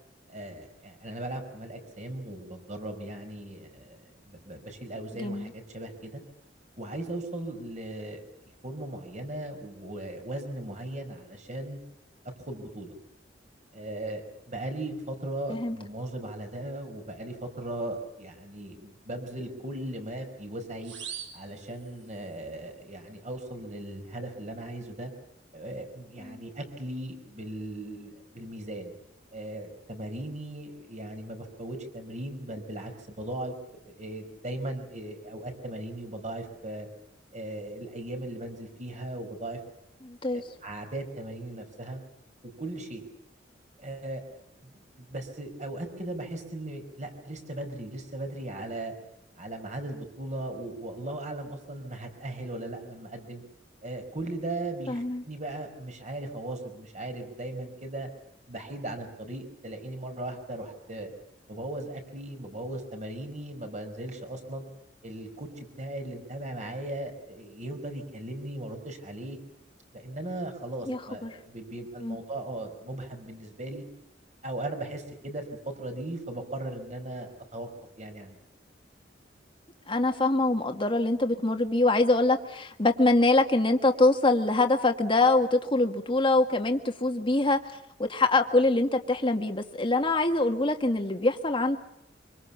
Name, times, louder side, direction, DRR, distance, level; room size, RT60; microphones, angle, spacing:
voice 1, 0.3-6.2 6.8-11.8 12.4-13.0 13.7-20.9 21.3-25.1 25.5-29.0 29.3-33.5 33.9-36.9 37.3-39.6 40.3-42.0 42.4-43.0 43.8-44.2 44.6-48.9 49.4-53.4 53.8-58.1 58.5-61.1 61.5-64.7 65.0-69.4 69.9-73.8 74.4-77.7 78.0-78.4, right 1 dB, 40° right, 6 dB, 5.2 m, -38 dB
sound 1, 20.8-22.4, right 8 dB, 80° right, 6.1 m, -43 dB
voice 2, 40.0-40.4 54.9-55.2 70.9-71.3 72.0-72.2 79.9-87.6 88.0-91.8, left 2 dB, 30° left, 4 dB, 1.9 m, -24 dB
26.0 x 24.5 x 7.2 m, 0.80 s
head